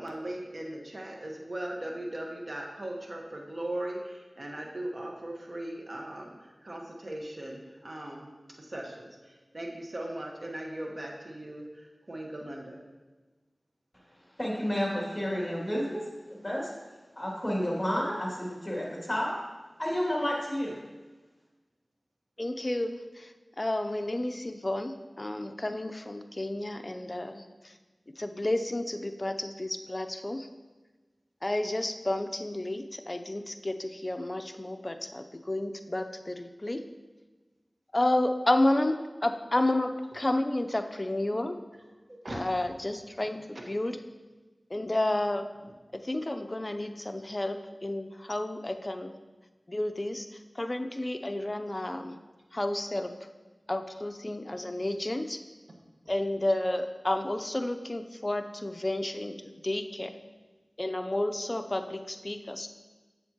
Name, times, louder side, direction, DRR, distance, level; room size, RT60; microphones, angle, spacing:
voice 1, 0.0-8.3 8.6-12.8 40.7-40.8 42.1-42.5 43.5-43.6 45.6-45.7, right 1 dB, 60° right, 0 dB, 1.2 m, -39 dB
voice 2, 14.4-16.0 16.3-16.6 17.2-19.3 19.8-20.8, equal, 15° left, -4 dB, 2.5 m, -30 dB
voice 3, 22.4-27.7 28.2-30.5 31.4-36.8 37.9-38.9 39.2-41.6 42.3-43.4 43.7-44.0 44.7-45.4 45.9-49.1 49.7-50.3 50.5-52.2 52.5-53.3 53.7-55.4 56.1-60.1 60.8-62.7, left 1 dB, 35° left, 6 dB, 0.5 m, -31 dB
7.2 x 7.1 x 2.9 m, 1.2 s
wide cardioid pair, 40°, 0 cm